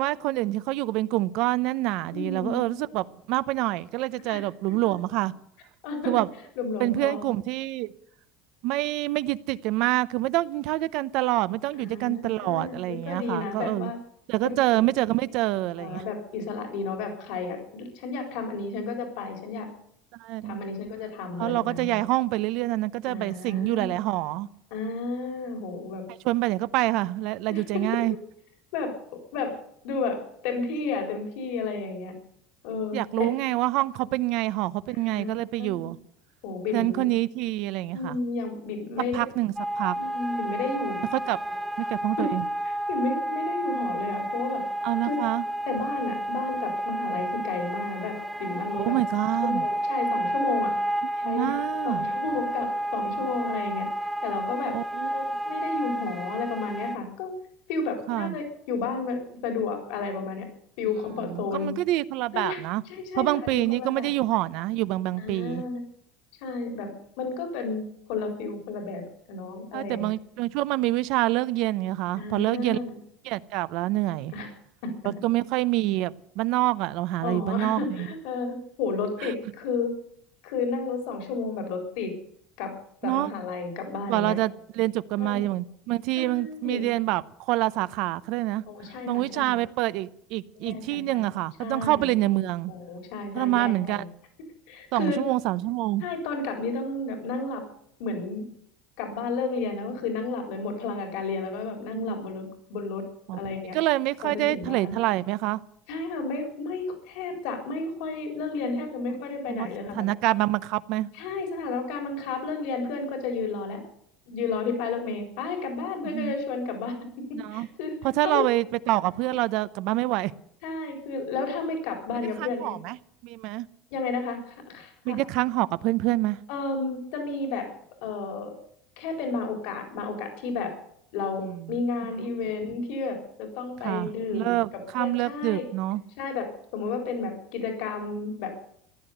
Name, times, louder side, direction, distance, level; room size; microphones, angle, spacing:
voice 1, 0.0-5.3 6.0-6.3 6.8-7.9 8.6-13.9 14.3-16.0 20.1-20.6 21.4-24.5 26.2-28.1 32.9-36.0 36.7-38.2 39.1-39.9 41.1-41.4 41.8-42.4 44.8-45.4 48.8-49.6 51.2-52.1 54.7-55.1 58.1-58.4 61.2-62.8 63.2-65.6 69.7-72.8 73.2-74.3 75.2-78.1 79.2-79.3 83.0-83.3 84.1-88.6 89.1-92.7 93.3-94.0 94.9-96.0 101.9-102.2 103.3-103.4 103.7-105.6 109.5-109.7 109.9-111.1 116.0-116.3 117.3-117.7 118.0-120.3 122.4-123.0 123.2-123.7 125.0-126.4 131.4-131.8 133.8-136.0, right 17 dB, 65° right, 0.7 m, -26 dB
voice 2, 2.1-2.7 4.3-4.4 4.8-4.9 5.8-6.2 6.6-7.3 11.8-14.0 14.4-14.8 15.8-19.7 20.4-22.0 23.1-23.9 24.7-26.0 27.5-27.8 28.1-28.2 28.7-28.9 29.3-29.5 29.8-30.2 30.4-32.1 32.6-33.3 35.0-35.9 36.4-37.1 37.9-39.2 40.0-41.0 42.2-42.3 42.9-44.6 45.0-45.2 45.7-49.0 49.4-50.7 51.2-51.6 51.8-53.9 54.2-54.7 55.1-57.3 57.7-60.5 60.8-61.7 62.3-62.6 62.9-64.1 65.2-65.8 66.4-66.9 67.2-67.8 68.1-70.1 72.2-73.0 74.3-74.5 74.8-74.9 77.2-79.9 80.4-82.1 82.6-82.7 83.0-84.4 85.2-85.5 86.1-86.9 88.7-89.6 90.6-91.2 91.6-92.1 92.7-94.1 94.7-95.2 96.0-97.6 98.0-98.4 99.0-103.0 103.3-103.8 104.2-105.0 105.9-110.1 111.1-113.8 114.3-116.9 117.3-117.9 118.2-118.5 120.6-122.8 123.9-125.2 126.5-127.7 128.0-128.6 129.0-130.7 131.1-134.6 135.0-135.6 136.2-136.5 136.7-138.5, left 4 dB, 75° left, 4.2 m, -32 dB
sound 1, 39.6-57.0, right 1 dB, ahead, 0.8 m, -30 dB
15.0 x 11.0 x 7.9 m
cardioid pair, 140°, 0 cm